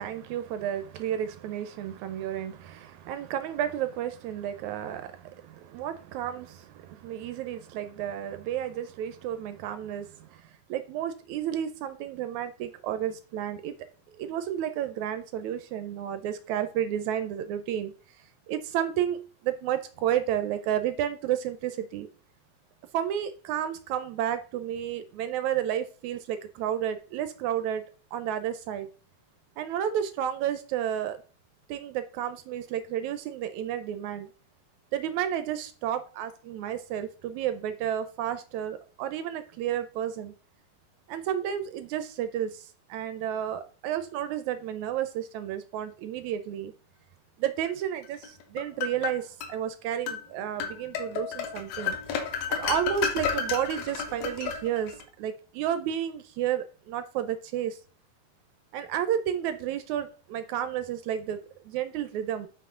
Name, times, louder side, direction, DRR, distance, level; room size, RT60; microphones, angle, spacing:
voice 1, 0.0-13.8 14.2-17.9 18.5-22.1 22.9-27.8 28.1-28.9 29.6-31.2 31.7-34.3 34.9-40.3 41.1-46.7 47.4-52.0 52.5-57.8 58.7-62.5, right 10 dB, 80° right, 11 dB, 1.8 m, -31 dB
sound 1, 48.2-49.5 50.1-50.2 50.6-55.0, left 7 dB, 70° left, 2.1 m, -32 dB
8.0 x 5.5 x 3.7 m, 0.38 s
omnidirectional pair, 3.7 m